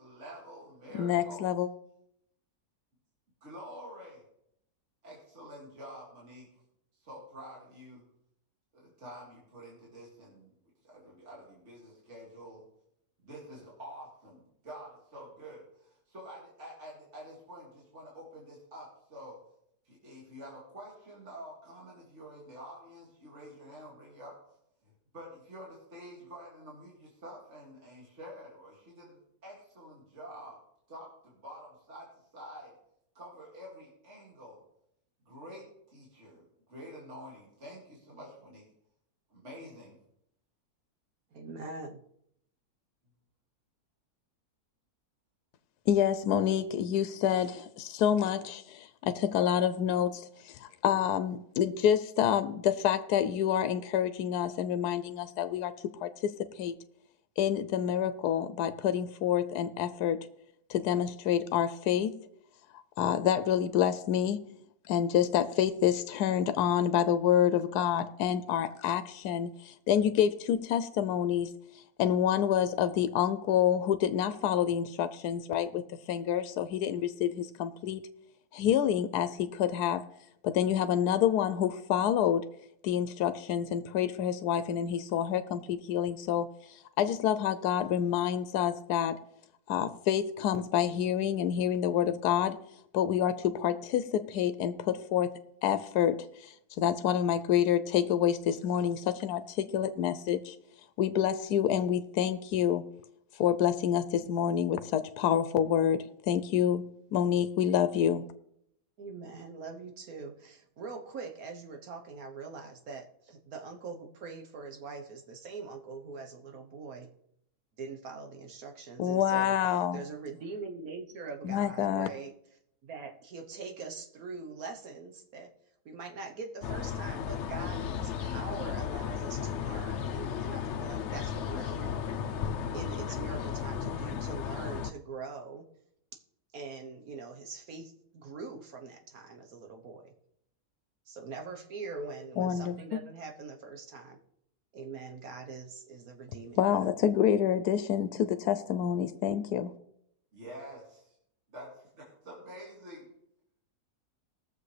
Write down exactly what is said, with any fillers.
level, miracle. Next level. Glory. Excellent job, Monique. So proud of you for the time you put into this and out of your business schedule. This is awesome. God is so good. So at, at, at this point, just want to open this up. So if you, if you have a question or comment, if you're in the audience, you raise your hand, I'll bring you up. But if you're on the stage, go ahead and unmute yourself and, and share it. Well, she did an excellent job, top to bottom, side to side, cover every angle. Great teacher, great anointing. Thank you so much, Monique. Amazing. Amen. Yes, Monique, you said so much. I took a lot of notes. Um, just uh, the fact that you are encouraging us and reminding us that we are to participate in the miracle by putting forth an effort to demonstrate our faith. Uh, that really blessed me. And just that faith is turned on by the word of God and our action. Then you gave two testimonies, and one was of the uncle who did not follow the instructions, right, with the finger. So he didn't receive his complete healing as he could have. But then you have another one who followed the instructions and prayed for his wife, and then he saw her complete healing. So I just love how God reminds us that uh, faith comes by hearing and hearing the word of God, but we are to participate and put forth effort. So that's one of my greater takeaways this morning. Such an articulate message. We bless you and we thank you for blessing us this morning with such powerful word. Thank you, Monique. We love you. Amen. Love you too. Real quick, as you were talking, I realized that the uncle who prayed for his wife is the same uncle who, as a little boy, didn't follow the instructions. And so there's Wow. a redeeming nature of My God, God. right? That he'll take us through lessons that we might not get the first time, but God using our lenses to learn. And, and I feel like that's what we're here in It's Miracle Time to do, to learn, to grow. And, you know, his faith grew from that time as a little boy. So never fear when when something Wonderful. doesn't happen the first time. Amen. God is is the redeeming Wow, God. that's a greater addition to the testimonies. Thank you. Yes, that's that's amazing.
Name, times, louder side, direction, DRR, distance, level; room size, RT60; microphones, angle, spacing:
voice 1, 0.0-1.4 3.4-4.2 5.0-6.5 7.0-8.0 8.7-10.5 10.8-12.6 13.2-19.4 19.8-24.4 24.8-30.6 30.9-32.7 33.1-34.6 35.2-38.7 39.3-40.0 150.3-151.2 151.5-151.7 152.2-153.1, equal, 45° right, -4 dB, 2.7 m, -48 dB
voice 2, 1.0-1.7 45.9-55.7 56.0-56.3 56.6-56.7 57.4-60.3 60.7-62.2 63.0-64.4 64.9-71.6 72.0-75.8 76.1-78.0 78.5-80.0 80.4-82.5 82.8-86.5 87.0-89.2 89.7-92.6 92.9-95.3 95.6-100.5 101.0-102.9 103.4-108.3 119.0-120.0 121.4-122.1 142.4-143.0 146.6-149.7, left 9 dB, 80° left, 12 dB, 1.2 m, -28 dB
voice 3, 41.3-42.0 109.0-117.1 117.8-119.5 119.9-122.3 122.8-125.5 125.8-132.0 132.7-135.6 136.5-140.1 141.1-144.2 144.7-146.8, right 4 dB, 65° right, 3 dB, 1.6 m, -43 dB
sound 1, 126.6-134.9, left 8 dB, 65° left, 0.7 m, -34 dB
19.5 x 6.9 x 3.3 m, 0.75 s
omnidirectional pair, 1.7 m